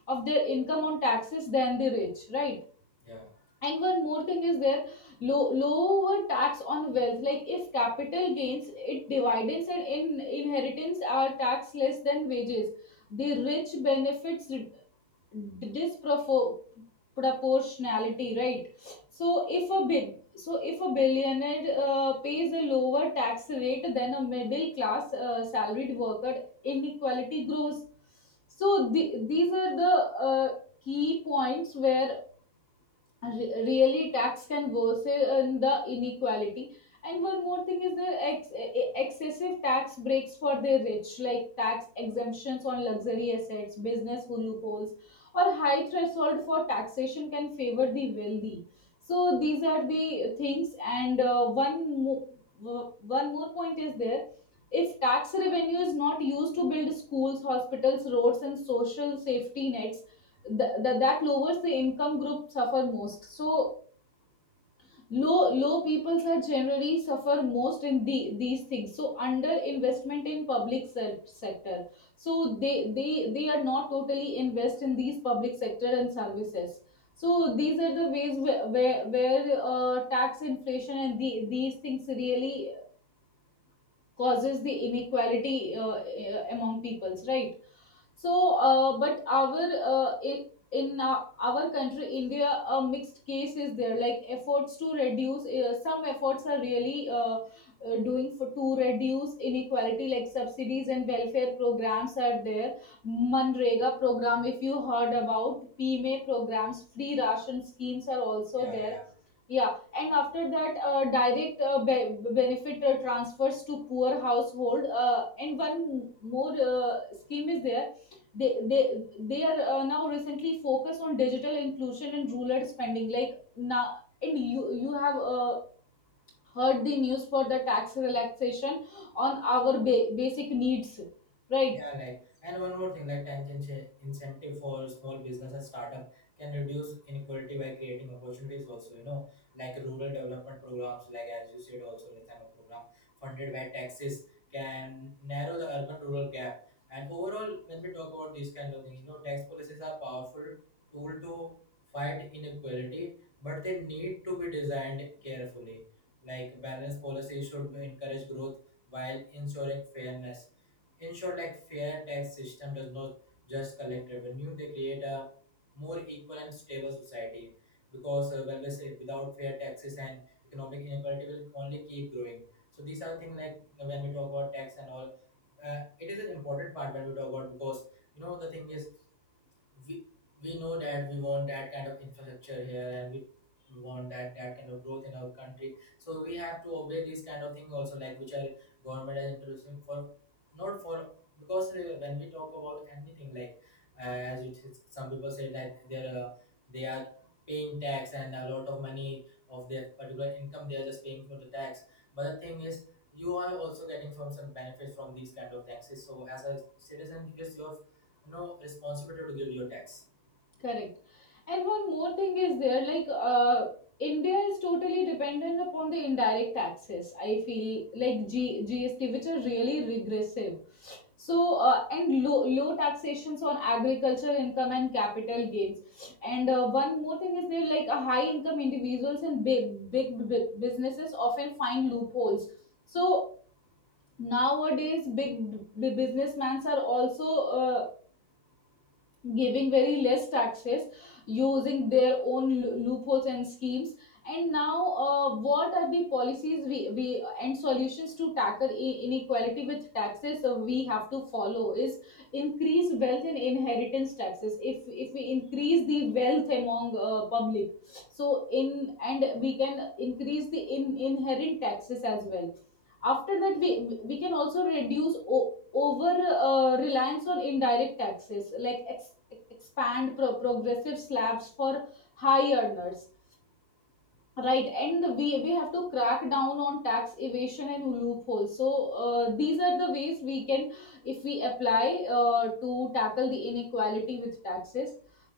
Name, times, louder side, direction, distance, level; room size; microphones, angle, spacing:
voice 1, 0.1-2.6 3.6-12.7 13.1-14.6 15.3-16.5 17.2-27.8 28.6-30.6 30.9-32.2 33.2-36.7 37.0-48.6 49.1-52.2 52.6-54.2 54.7-59.9 60.4-63.7 65.1-71.1 71.4-71.8 72.2-76.7 77.2-82.8 84.2-87.5 88.2-90.4 90.7-93.0 93.3-108.9 109.5-117.9 118.3-123.3 123.6-125.6 126.5-131.0 131.5-131.8 210.6-210.9 211.5-213.7 214.0-232.4 232.9-233.2 234.2-237.9 239.2-262.5 263.0-265.5 265.7-268.9 269.8-271.8 272.2-272.9 274.4-284.9, left 2 dB, 55° left, 2.1 m, -29 dB
voice 2, 108.6-109.1 131.7-136.1 136.4-139.3 139.5-142.9 143.2-144.2 144.5-146.6 146.9-150.6 150.9-151.5 151.9-153.1 153.4-155.8 156.2-158.6 158.9-160.4 161.0-163.1 163.5-165.3 165.8-167.5 167.9-170.2 170.5-172.4 172.8-175.1 175.6-177.9 178.1-178.9 179.8-180.0 180.4-183.3 183.7-188.5 188.8-190.1 190.5-191.1 191.4-193.5 194.0-196.3 196.7-197.2 197.5-201.8 202.1-202.8 203.1-206.6 206.9-207.8 208.2-210.0, left 1 dB, 20° left, 2.2 m, -38 dB
8.5 x 6.0 x 2.6 m
omnidirectional pair, 1.7 m